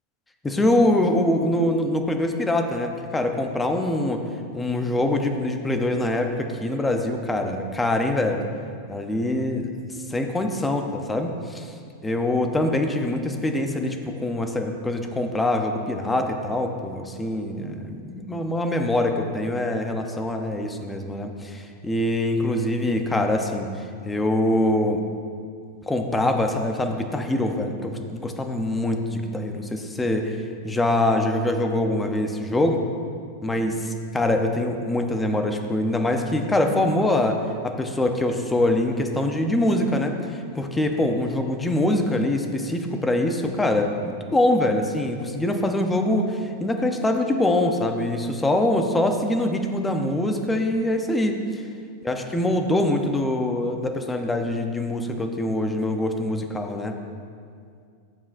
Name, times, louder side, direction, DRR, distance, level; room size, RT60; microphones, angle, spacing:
voice 1, 0.4-4.2 4.5-8.5 8.9-9.7 10.1-11.7 12.0-23.7 24.0-25.0 25.9-30.4 30.6-32.8 33.4-37.4 37.6-51.4 52.0-57.0, left 1 dB, 10° left, 5 dB, 0.6 m, -24 dB
14.5 x 7.4 x 2.5 m, 2.3 s
supercardioid pair, 165°, 0 cm